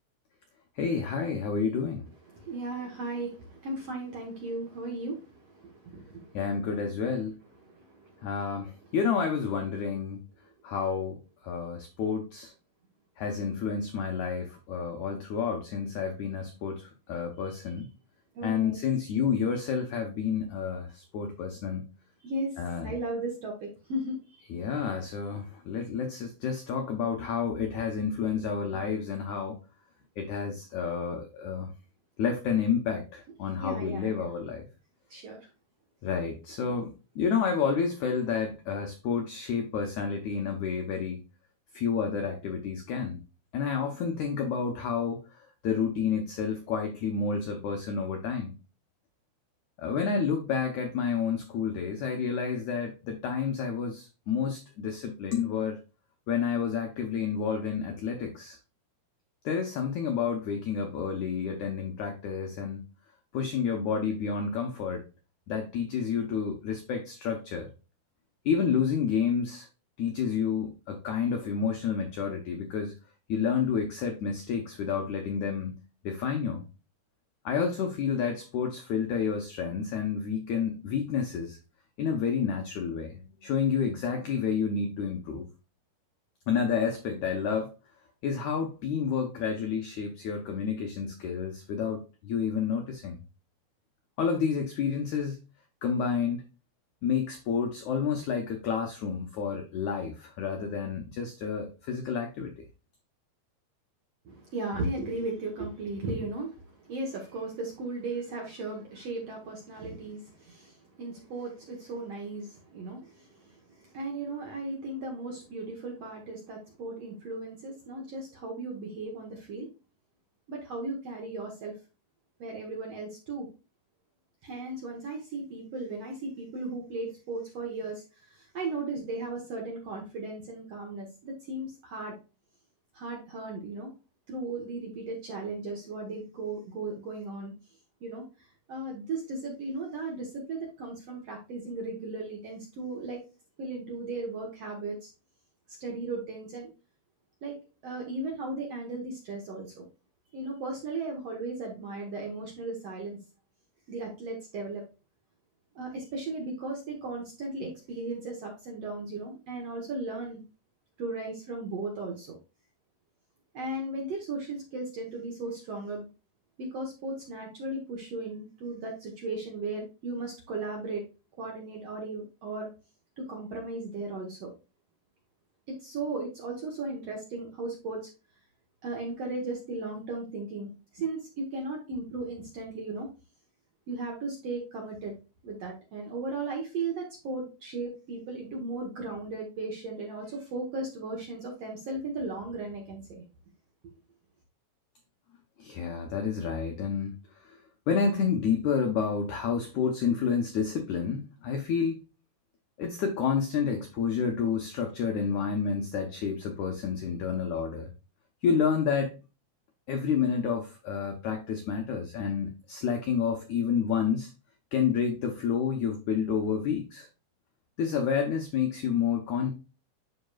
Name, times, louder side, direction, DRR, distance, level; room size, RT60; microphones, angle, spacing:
voice 1, 0.8-2.1 6.3-7.4 8.2-10.2 10.6-12.5 13.2-17.9 18.4-21.9 22.6-23.0 24.5-29.6 30.2-31.7 32.2-34.7 36.0-41.2 41.7-43.2 43.5-45.4 45.6-48.5 49.8-55.8 56.3-58.6 59.4-62.9 63.3-65.0 65.5-67.7 68.4-69.7 70.0-72.9 73.3-75.8 76.0-76.7 77.4-81.6 82.0-85.5 86.5-87.7 88.2-93.2 94.2-95.4 95.8-96.4 97.0-102.6 195.6-197.6 197.9-202.0 202.8-207.9 208.4-209.1 209.9-214.3 214.7-217.1 217.8-219.5, left 6 dB, 80° left, 4 dB, 1.7 m, -30 dB
voice 2, 2.3-6.4 7.7-8.3 18.3-18.8 22.2-22.5 22.8-24.4 33.6-34.3 35.1-35.5 104.2-119.7 120.5-121.7 122.4-123.5 124.4-132.1 132.9-133.9 134.3-137.5 138.0-143.2 143.6-145.1 145.8-146.7 147.4-147.6 147.8-149.8 150.3-153.2 153.9-154.8 155.7-160.4 161.0-162.4 163.5-166.1 166.6-171.1 171.4-172.7 173.2-174.5 175.7-178.1 178.8-183.1 183.9-185.1 185.4-193.2, right 2 dB, 65° right, 0 dB, 1.7 m, -36 dB
12.0 x 4.0 x 2.3 m, 0.30 s
omnidirectional pair, 4.4 m